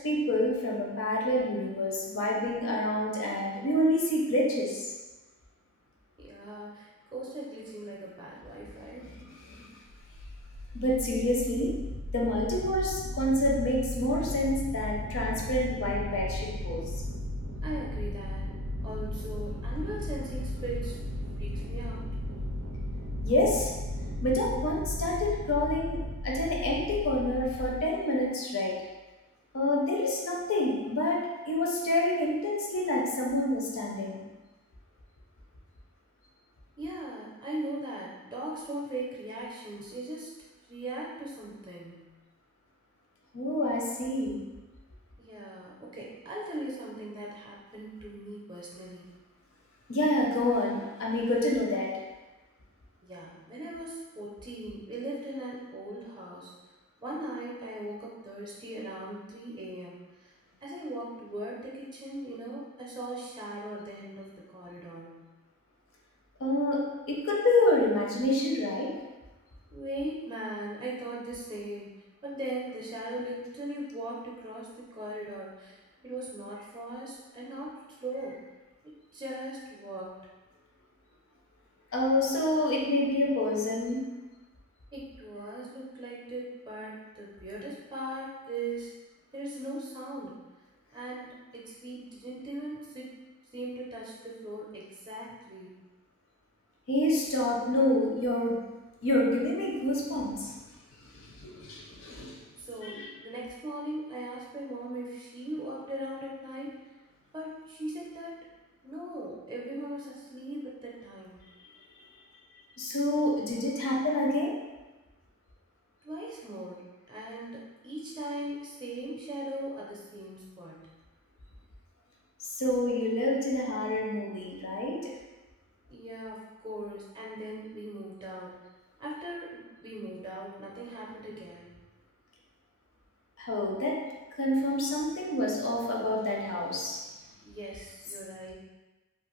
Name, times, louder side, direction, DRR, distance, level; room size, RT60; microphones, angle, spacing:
voice 1, 0.0-4.8 9.0-9.7 10.7-11.7 12.1-16.8 23.2-23.7 24.2-26.0 26.2-28.8 29.5-34.3 43.3-44.4 49.9-51.9 66.4-68.9 81.9-84.1 96.9-98.6 99.0-100.5 101.1-102.4 102.8-103.1 112.8-114.5 122.5-125.1 133.4-134.0 134.4-137.0, left 1 dB, 70° left, -2 dB, 0.6 m, -28 dB
voice 2, 6.2-9.1 17.6-18.5 18.8-21.0 21.3-22.0 36.8-40.3 40.7-42.1 45.2-49.1 53.0-56.5 57.0-60.3 60.6-65.2 69.7-71.9 72.2-78.4 78.8-80.2 84.9-88.9 89.3-90.4 90.9-93.1 93.5-95.7 102.6-106.8 107.3-108.4 108.8-111.4 116.0-120.9 125.9-128.6 129.0-131.7 137.4-138.5, right 1 dB, 20° right, -4 dB, 0.5 m, -39 dB
sound 1, 9.9-27.8, left 1 dB, 85° right, 0.4 m, -36 dB
2.5 x 2.4 x 3.0 m, 1.1 s
head